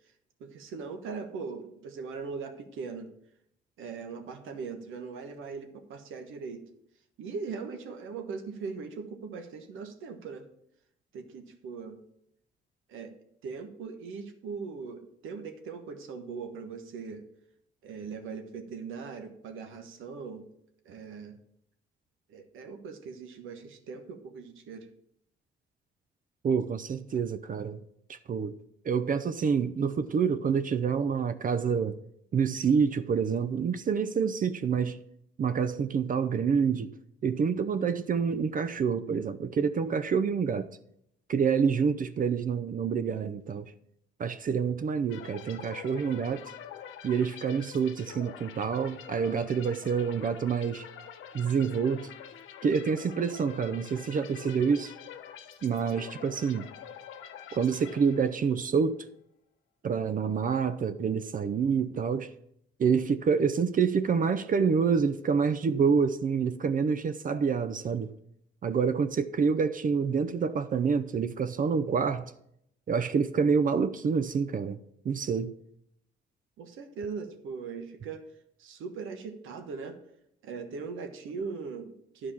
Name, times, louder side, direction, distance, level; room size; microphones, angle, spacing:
voice 1, 0.4-3.1 3.8-6.6 7.2-10.5 11.1-12.0 12.9-13.1 13.4-17.2 17.8-20.5 20.8-21.3 22.3-24.9 76.6-78.2 78.6-80.0 80.4-82.3, right 5 dB, 85° right, 1.3 m, -40 dB
voice 2, 26.4-27.8 28.1-28.6 28.8-32.0 32.3-35.0 35.4-36.9 37.2-40.7 41.3-43.7 44.2-46.5 47.0-50.9 51.3-52.1 52.6-54.9 55.6-56.7 57.5-59.1 59.8-62.3 62.8-68.1 68.6-72.3 72.9-74.8 75.0-75.5, right 6 dB, 45° right, 0.6 m, -27 dB
sound 1, 45.1-58.7, left 9 dB, 80° left, 1.0 m, -46 dB
10.0 x 4.8 x 7.2 m
cardioid pair, 90°, 20 cm